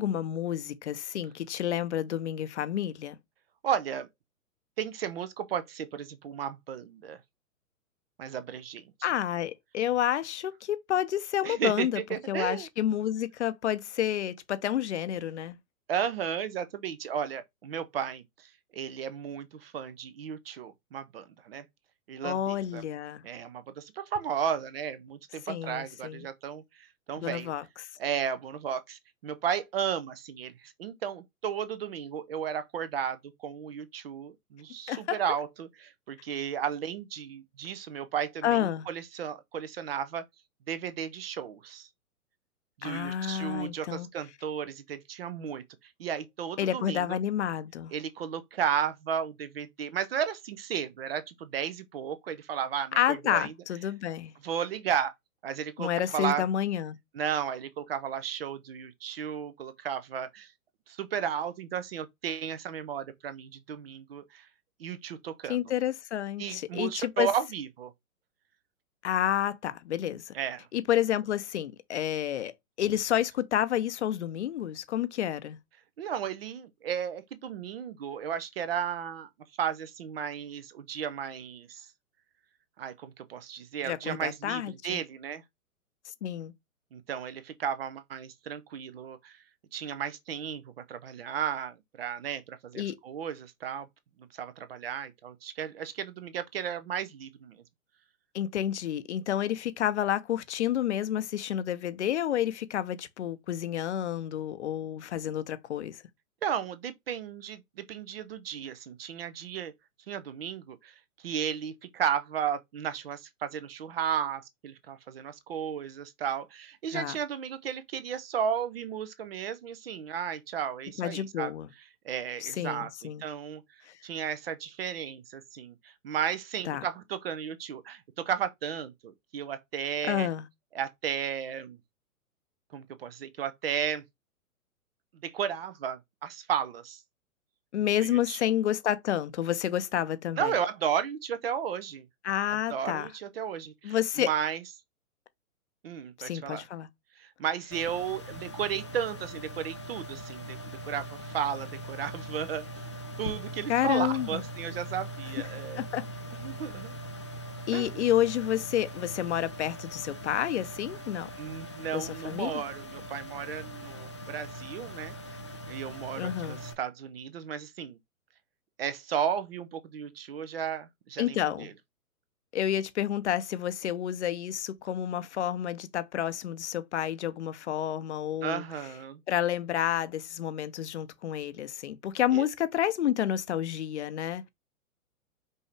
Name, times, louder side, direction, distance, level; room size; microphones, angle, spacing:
voice 1, 0.0-3.1 9.0-12.0 12.3-15.6 22.2-23.2 25.4-26.2 27.2-27.6 34.9-35.2 38.4-38.9 42.8-44.1 46.6-47.9 53.0-54.3 55.8-57.0 65.5-67.3 69.0-70.3 70.7-72.5 72.8-75.6 83.9-85.0 86.2-86.5 92.7-93.0 98.3-106.0 116.9-117.2 121.0-121.7 122.4-123.2 123.9-124.0 126.7-126.8 130.0-130.4 137.7-140.5 142.2-143.1 143.8-144.3 146.2-146.9 153.7-154.4 155.8-156.0 157.7-161.3 161.9-162.5 166.2-166.6 171.2-171.7 172.5-178.6 179.3-184.5, left 11 dB, 50° left, 0.7 m, -30 dB
voice 2, 3.6-4.1 4.8-7.2 8.2-9.1 11.4-12.7 15.9-21.6 22.1-22.8 23.2-27.5 28.0-40.3 40.7-41.9 42.8-47.2 47.9-53.5 54.4-55.1 55.4-56.5 57.1-60.5 60.9-64.5 64.8-65.6 66.4-67.9 70.3-70.7 76.0-79.3 79.6-81.9 82.8-85.4 86.9-89.4 89.7-93.9 94.3-97.6 106.4-109.7 110.1-121.5 122.0-123.6 124.0-130.3 130.7-131.8 132.7-134.0 135.2-137.0 138.0-138.5 140.4-142.1 142.7-144.6 145.8-146.6 147.2-152.9 153.2-155.9 156.3-156.9 157.7-158.0 161.4-165.1 165.7-168.0 168.8-171.7 178.4-179.2 182.3-182.5, right 8 dB, 45° right, 0.6 m, -34 dB
sound 1, 147.7-166.7, equal, 25° left, 0.3 m, -41 dB
5.4 x 2.7 x 3.3 m
figure-of-eight pair, 125°, 44 cm